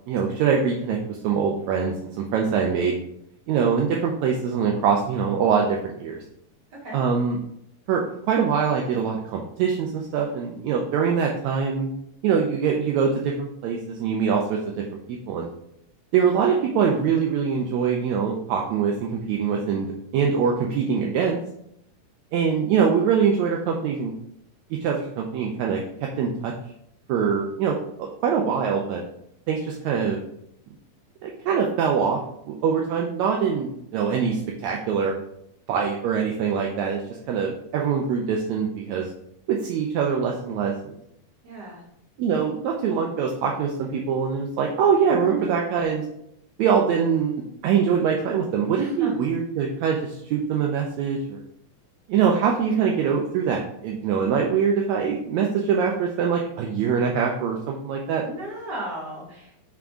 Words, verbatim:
You know, should I reconnect with some old friends and some friends that I made, you know, in different places and across, you know, a lot of different years. Okay. Um, for quite a while, I did a lot of competitions and stuff, and you know, during that time, you know, you get you go to different places and you meet all sorts of different people, and there were a lot of people I really, really enjoyed, you know, talking with and competing with and and or competing against. And, you know, we really enjoyed our company and each other's company and kinda kept in touch for, you know, uh, quite a while, but things just kind of it kind of fell off o over time, not in, you know, any spectacular fight or anything like that. It's just kind of everyone grew distant because we'd see each other less and less. Yeah. You know, not too long ago, I was talking with some people and it was like, "Oh, yeah, remember that guy?" And we all did, and I enjoyed my time with them. Would it be weird to kinda just shoot them a message or you know, how do you kinda get o through that? It you know, am I weird if I message them after it's been, like, a year and a half or something like that? No.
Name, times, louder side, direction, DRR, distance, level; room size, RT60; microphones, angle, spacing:
voice 1, 0.1-1.0 1.2-2.9 3.5-6.2 6.9-7.4 7.9-11.9 12.2-14.6 15.1-15.5 16.1-21.4 22.3-24.1 24.7-25.8 26.2-26.5 27.1-29.0 29.5-30.2 31.2-32.2 32.5-35.1 35.7-37.0 37.3-39.1 39.5-41.0 42.2-46.1 46.6-51.4 52.1-58.2, right 6 dB, 75° right, 0 dB, 1.8 m, -23 dB
voice 2, 41.4-41.8 48.7-49.1 58.2-59.6, right 1 dB, 35° right, -5 dB, 2.4 m, -35 dB
5.9 x 5.0 x 3.6 m, 0.74 s
omnidirectional pair, 3.6 m